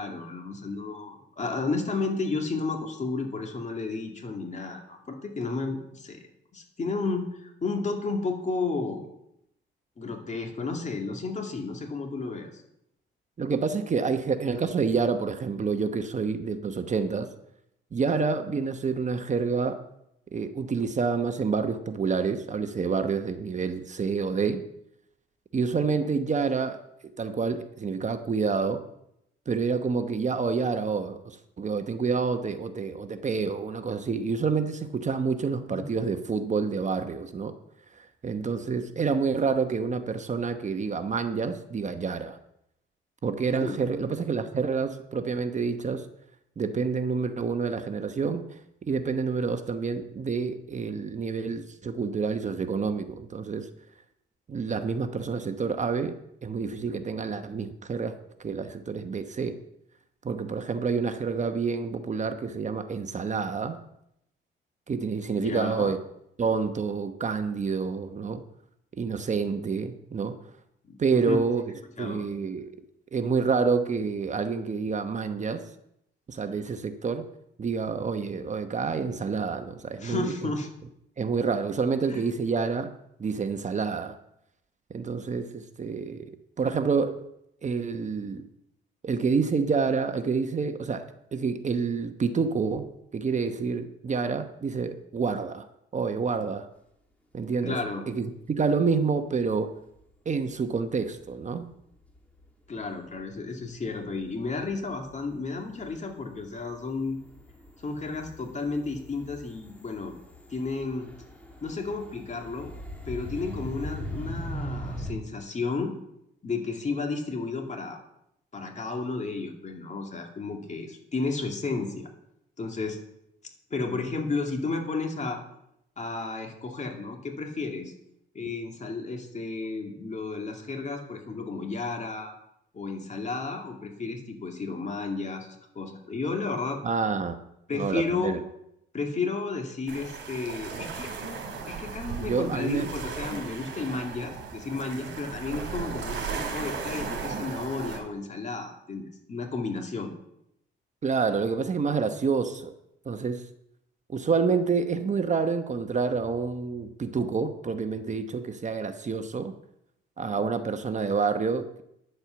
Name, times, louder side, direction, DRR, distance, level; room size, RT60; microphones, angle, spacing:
voice 1, 0.0-6.2 6.5-9.1 10.0-12.5 25.8-26.1 43.6-43.8 65.4-65.9 70.9-71.4 72.0-72.3 80.0-80.7 82.1-82.2 97.6-98.1 102.7-107.2 107.8-110.1 110.5-111.1 111.6-112.7 113.1-116.0 116.4-118.0 118.5-122.1 122.6-123.0 123.7-125.4 126.0-127.9 128.3-132.3 132.7-136.8 137.7-138.4 138.9-141.1 141.7-149.0 149.3-150.1, left 3 dB, 35° left, 3 dB, 2.4 m, -32 dB
voice 2, 13.4-17.3 17.9-19.8 20.3-24.6 25.5-26.8 27.2-28.8 29.5-37.5 37.9-42.4 43.2-46.1 46.6-48.4 48.8-53.7 54.5-58.1 58.4-59.6 60.2-63.8 64.9-66.0 66.4-68.4 69.0-70.4 71.0-72.8 73.1-75.6 76.3-77.3 77.6-80.5 81.2-82.9 83.2-84.2 84.9-86.3 86.6-87.3 87.6-88.4 89.0-91.0 91.3-95.7 95.9-96.7 97.3-97.8 98.1-98.3 98.6-99.7 100.2-101.7 136.8-137.4 137.7-138.4 142.2-142.9 151.0-152.7 153.0-153.4 154.1-159.5 160.2-161.8, right 5 dB, 35° right, 8 dB, 1.0 m, -28 dB
sound 1, 99.0-99.1 101.1-102.4 102.8-103.4 103.7-115.1, equal, 5° left, 2.6 m, -41 dB
sound 2, 139.9-148.0, right 5 dB, 65° right, 3.7 m, -36 dB
10.5 x 7.9 x 7.0 m, 0.79 s
cardioid pair, 90°, 20 cm